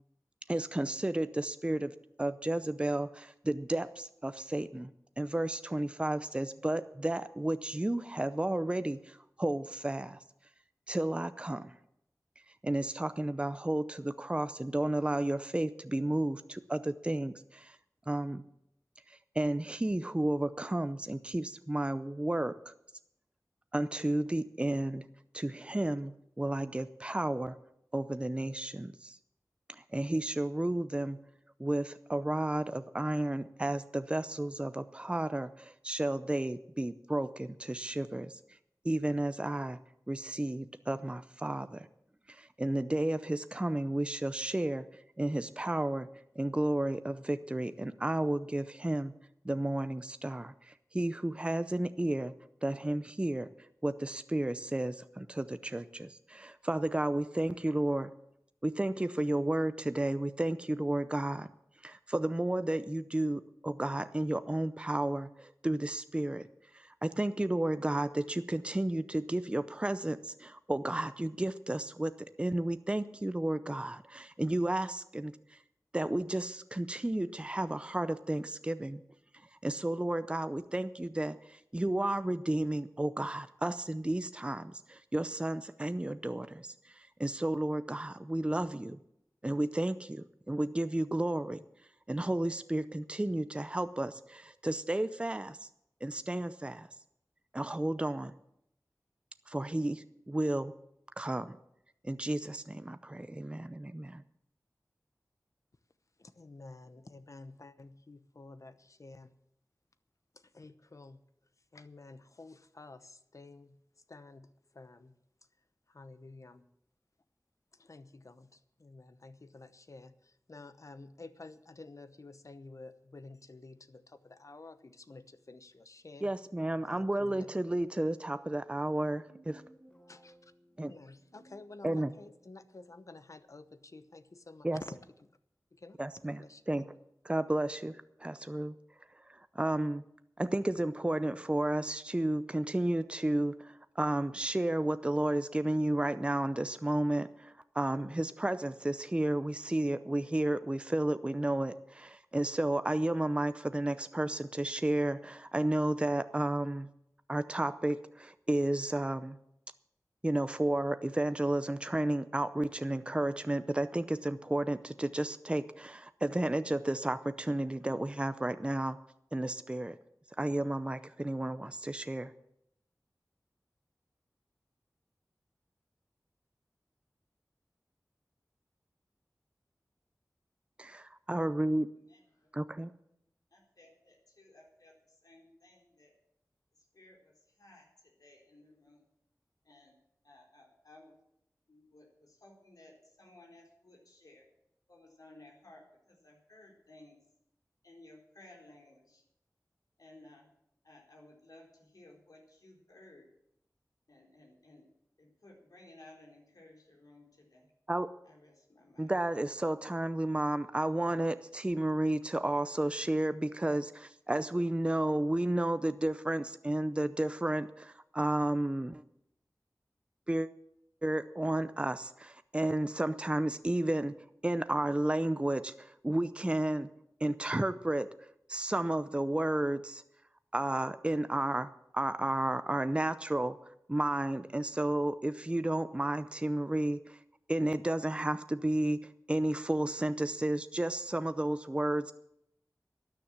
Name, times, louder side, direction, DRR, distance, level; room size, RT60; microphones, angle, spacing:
voice 1, 0.5-4.9 5.2-10.2 10.9-11.7 12.6-17.8 18.1-18.4 19.1-22.7 23.7-25.1 25.3-27.6 27.9-29.2 29.7-31.2 31.6-38.4 38.8-39.8 40.1-41.9 42.3-46.1 46.4-49.1 49.4-52.3 52.6-53.5 53.8-58.1 58.6-61.5 61.8-66.5 66.7-72.1 72.4-75.6 75.9-79.0 79.6-89.0 89.4-91.6 92.1-95.7 96.0-96.9 97.5-98.3 99.5-100.7 101.2-101.5 102.0-104.2 126.2-129.6 130.8-130.9 131.8-132.1 134.6-134.8 136.0-136.8 137.2-138.7 139.3-140.0 140.4-156.9 157.3-159.4 160.2-169.0 169.3-170.0 170.4-172.3 180.8-181.9 182.5-182.9 207.9-208.1 209.0-219.0 220.3-220.5 221.0-224.2 224.4-226.9 227.2-228.1 228.5-230.0 230.5-233.6 233.9-237.2 237.5-242.1, right 1 dB, 15° right, 12 dB, 0.6 m, -32 dB
voice 2, 106.2-109.3 110.3-111.2 111.7-113.8 114.1-115.2 115.9-116.7 117.7-126.3 126.8-127.8 130.1-130.5 130.9-135.4 135.7-136.0 136.3-136.9, left 3 dB, 60° left, 12 dB, 0.9 m, -51 dB
sound 1, 129.0-132.4, right 1 dB, 25° left, 4.3 m, -61 dB
voice 3, 182.1-182.5 183.5-184.9 185.2-186.1 186.9-187.9 188.2-189.0 189.6-189.9 190.2-191.2 191.7-194.5 194.9-197.2 197.8-199.2 200.0-200.5 200.8-203.3 204.1-204.9 205.2-207.7 208.2-209.1, left 2 dB, 80° left, -1 dB, 4.0 m, -58 dB
13.0 x 9.8 x 7.3 m, 0.77 s
wide cardioid pair, 65°, 6 cm